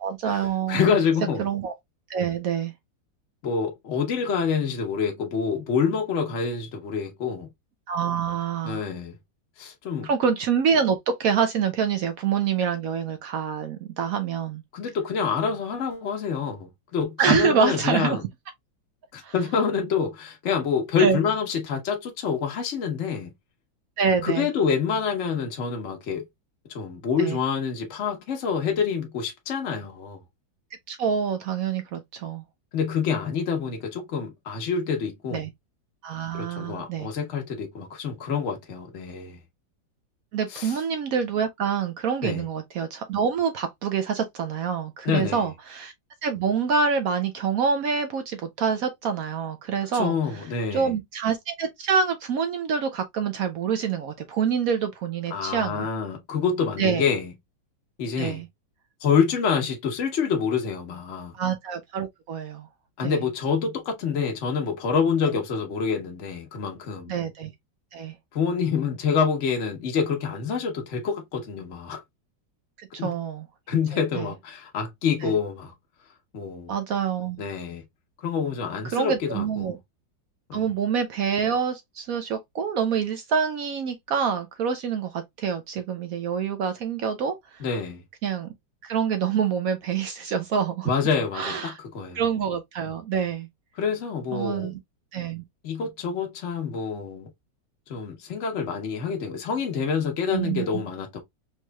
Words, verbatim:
그래 맞아요. 진짜 가지고 그런 거 네 네. 뭐 어딜 가야 되는지도 모르겠고 뭐 뭘 먹으러 가야 되는지도 모르겠고 아. 예. 좀 그럼 그런 준비는 어떻게 하시는 편이세요? 부모님이랑 여행을 간다 하면. 근데 또 그냥 알아서 하라고 하세요. 또 가면은 맞아요. 그냥 가면은 또 그냥 뭐 별 네. 불만 없이 다 짜 쫓아오고 하시는데 네네. 그래도 웬만하면은 저는 막 이렇게 좀 뭘 네. 좋아하는지 파악해서 해 드리고 싶잖아요. 그쵸. 당연히 그렇죠. 근데 그게 아니다 보니까 쪼끔 아쉬울 때도 있고 네. 그렇죠. 아 뭐 네. 어색할 때도 있고 막 그 좀 그런 것 같아요. 네. 근데 부모님들도 약간 그런 게 있는 네. 것 같아요. 저 너무 바쁘게 사셨잖아요. 그래서 네네. 사실 뭔가를 많이 경험해 보지 못하셨잖아요. 그래서 그쵸. 좀 네. 자신의 취향을 부모님들도 가끔은 잘 모르시는 것 같아요, 본인들도 본인의 취향을. 아 그것도 맞는 네. 게 이제 네. 벌 줄만 아시지 또 쓸 줄도 모르세요 막. 맞아요. 바로 그거예요. 아 근데 뭐 네. 저도 똑같은데 저는 뭐 벌어 본 네. 적이 없어서 모르겠는데 그만큼 네네. 네. 부모님은 제가 보기에는 이제 그렇게 안 사셔도 될 것 같거든요 막. 근데 그쵸. 이제 근데도 막 예. 네. 아끼고 막 뭐 맞아요. 네 그런 거 보면 좀 그런 게 안쓰럽기도 너무 하고. 너무 네. 몸에 배었으셨고 너무 일상이니까 그러시는 것 같아요. 지금 이제 여유가 생겨도 네. 그냥 그런 게 너무 몸에 배 있으셔서 맞아요, 맞아요. 딱 그거예요. 그런 것 같아요. 네. 그래서 어 뭐 네. 이것저것 참 뭐 좀 생각을 많이 하게 되고 성인 되면서 깨닫는 게 너무 음. 많았던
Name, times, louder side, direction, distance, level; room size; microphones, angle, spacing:
voice 1, 0.0-0.9 1.4-1.7 2.1-2.7 7.9-8.8 10.0-14.6 17.2-18.2 19.2-19.3 21.0-21.2 24.0-24.5 27.2-27.4 30.9-32.4 35.3-35.5 36.0-37.1 40.3-45.9 46.2-50.4 50.7-55.9 56.8-57.1 58.2-58.5 61.3-62.7 63.0-63.2 67.1-67.5 67.9-68.1 72.8-73.5 74.1-74.3 75.2-75.4 76.7-77.4 78.9-79.8 80.5-87.6 88.2-88.5 88.8-90.9 91.3-91.8 92.1-93.5 94.3-94.8 95.1-95.4 100.3-100.7, right 6 dB, 75° right, 0.8 m, -26 dB
voice 2, 0.7-1.5 3.4-7.5 8.6-9.1 9.6-10.1 14.7-18.2 19.1-23.3 24.2-26.2 26.7-30.2 32.7-35.4 36.3-39.4 40.5-40.7 42.2-42.4 45.0-45.4 49.9-50.9 55.3-57.3 58.0-58.4 59.0-61.3 63.0-67.1 68.3-72.0 73.0-73.1 73.7-75.7 76.3-76.7 77.4-77.8 78.2-79.7 80.5-80.6 87.6-88.0 90.8-92.2 93.8-94.7 95.6-97.3 97.9-101.2, left 6 dB, 50° left, 1.0 m, -27 dB
4.5 x 3.0 x 2.2 m
omnidirectional pair, 2.0 m